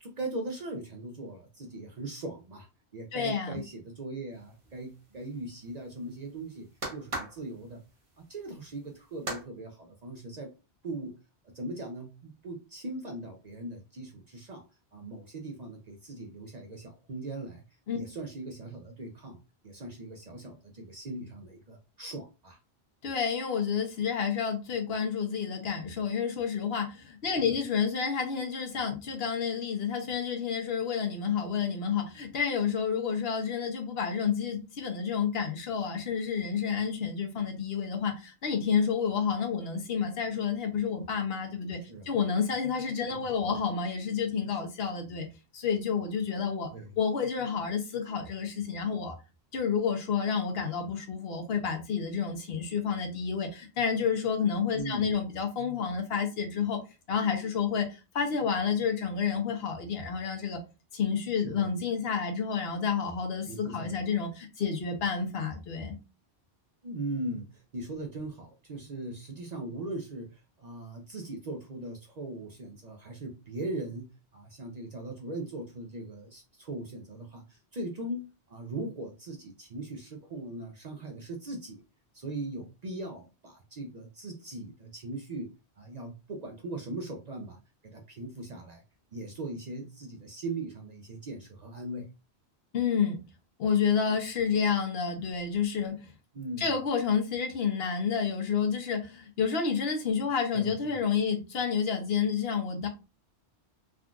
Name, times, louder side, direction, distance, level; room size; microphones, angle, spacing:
voice 1, 0.0-2.7 2.9-7.9 8.2-10.5 10.8-11.2 11.5-14.6 14.9-17.6 17.9-22.6 27.3-27.6 41.9-42.1 43.1-43.4 46.7-47.0 54.7-55.1 61.4-61.7 63.5-64.1 66.8-81.8 82.1-88.8 89.1-92.1 96.3-96.7 100.5-101.0, right 2 dB, 50° right, 0.5 m, -40 dB
voice 2, 3.1-3.6 17.9-18.0 23.0-45.2 45.5-46.7 47.0-49.2 49.5-56.8 57.1-60.6 60.9-66.0 92.7-93.2 93.6-96.0 96.6-102.9, left 6 dB, 70° left, 0.9 m, -29 dB
sound 1, 4.3-9.4, right 2 dB, 35° right, 0.9 m, -42 dB
3.6 x 2.4 x 2.3 m
omnidirectional pair, 1.1 m